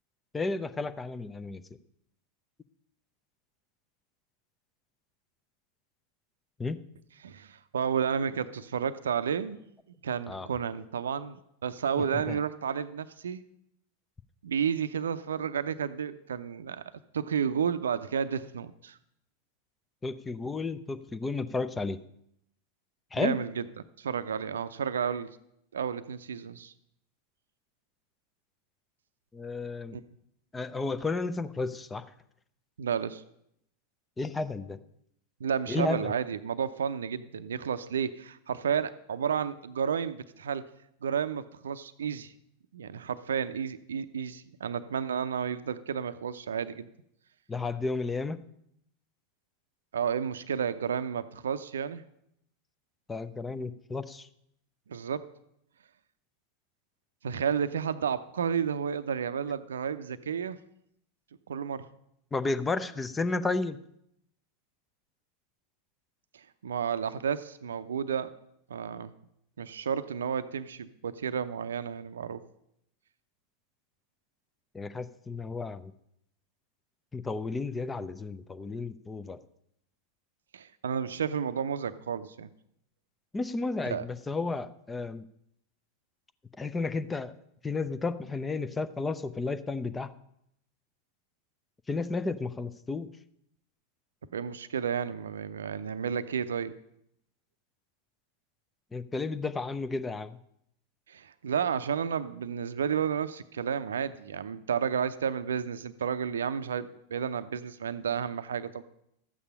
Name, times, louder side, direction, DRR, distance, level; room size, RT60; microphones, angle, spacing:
voice 1, 0.3-1.6 6.6-6.8 10.3-10.5 12.1-12.4 20.0-22.0 23.1-23.4 29.3-30.0 30.5-32.0 34.2-34.8 35.7-36.1 47.5-48.4 53.1-54.3 62.3-63.8 74.7-75.9 77.1-79.4 83.3-85.2 86.6-87.3 87.6-90.1 91.9-93.1 98.9-100.4, left 3 dB, 15° left, 13 dB, 0.6 m, -32 dB
voice 2, 7.2-9.6 10.0-11.4 11.6-13.4 14.4-16.8 17.1-19.0 23.2-23.6 24.0-25.4 25.7-26.7 29.9-30.0 32.8-33.2 35.4-40.6 41.0-42.3 42.7-46.9 49.9-52.0 54.9-55.3 57.2-60.6 61.5-61.9 66.3-68.3 68.7-69.1 69.6-72.4 80.5-82.5 83.9-84.0 94.3-96.7 101.1-108.8, right 7 dB, 65° right, 13 dB, 0.6 m, -31 dB
13.0 x 8.5 x 5.5 m, 0.76 s
figure-of-eight pair, 90°, 0 cm